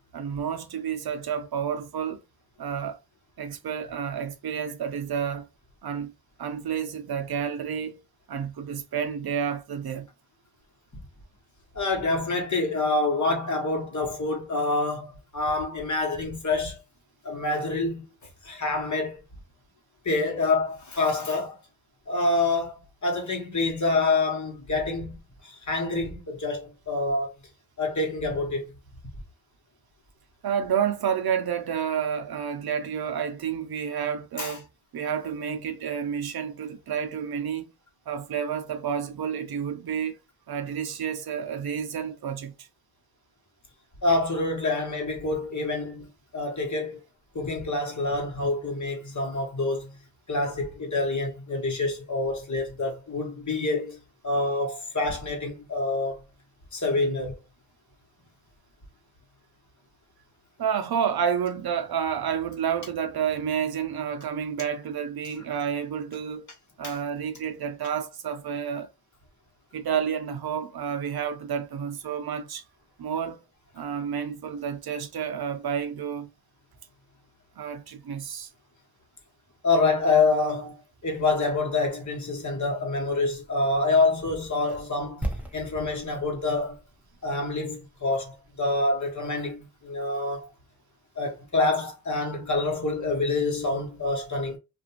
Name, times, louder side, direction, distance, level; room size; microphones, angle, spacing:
voice 1, 0.1-2.2 2.6-3.0 3.4-5.5 5.8-6.1 6.4-8.0 8.3-10.1 30.4-34.6 34.9-37.7 38.1-40.2 40.5-42.7 60.6-66.5 66.8-68.9 69.7-72.6 73.0-73.4 73.7-76.3 77.6-78.5, right 8 dB, 75° right, 0.6 m, -30 dB
voice 2, 11.7-16.8 17.2-18.1 18.4-19.2 20.0-21.6 22.1-22.7 23.0-25.2 25.4-27.3 27.8-28.7 34.4-34.6 44.0-46.1 46.3-47.0 47.3-49.9 50.3-54.0 54.2-56.2 56.7-57.4 66.8-67.0 79.6-86.8 87.2-90.5 91.2-94.6, left 3 dB, 50° left, 1.2 m, -27 dB
sound 1, 85.2-89.1 89.4-89.5, right 1 dB, 5° right, 0.8 m, -38 dB
2.5 x 2.3 x 2.8 m
cardioid pair, 55°, 37 cm